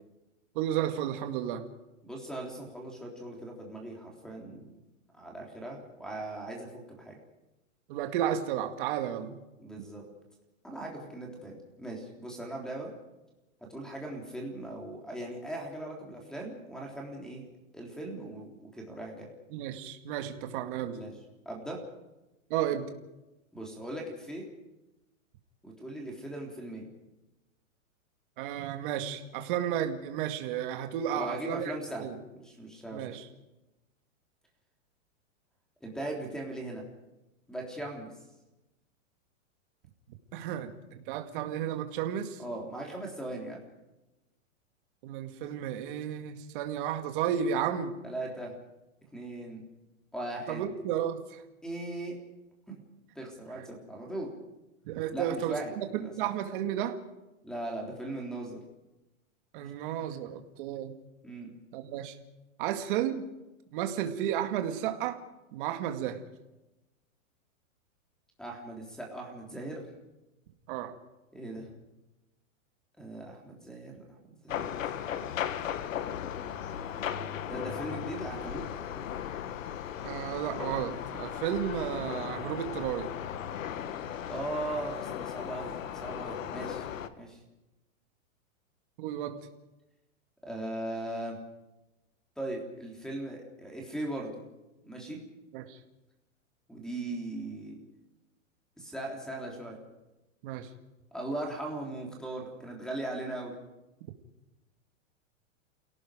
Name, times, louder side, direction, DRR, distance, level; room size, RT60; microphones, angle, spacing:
voice 1, 0.5-1.7 7.9-9.4 19.5-21.0 22.5-22.9 28.4-32.2 32.9-33.3 40.3-42.4 45.0-48.0 50.5-51.4 53.5-53.6 54.8-57.0 59.5-60.9 61.7-62.2 62.6-63.3 63.7-65.2 65.5-66.2 70.7-70.9 80.0-83.1 89.0-89.4 95.5-95.8 100.4-100.7, right 10 dB, 40° right, 6 dB, 2.1 m, -33 dB
voice 2, 2.0-4.8 5.2-6.7 7.0-7.1 9.6-10.0 10.6-12.9 13.7-17.5 17.7-19.3 21.0-21.1 21.5-21.8 23.5-24.4 25.6-26.8 31.1-32.1 32.4-33.2 35.8-36.8 37.5-38.1 42.4-43.6 48.0-48.5 49.1-49.6 50.1-50.6 51.6-52.1 52.7-52.8 53.2-54.3 55.1-55.7 56.0-56.1 57.4-58.6 61.2-61.5 68.4-69.8 71.3-71.7 73.0-74.8 77.5-78.6 84.3-86.9 87.2-87.4 90.4-91.4 92.4-94.3 94.8-95.2 96.7-97.8 98.8-99.8 101.1-103.6, right 1 dB, ahead, 0 dB, 3.5 m, -39 dB
sound 1, 74.5-87.1, left 9 dB, 70° left, 1.6 m, -37 dB
28.5 x 17.5 x 5.1 m, 1.0 s
supercardioid pair, 165°, 40 cm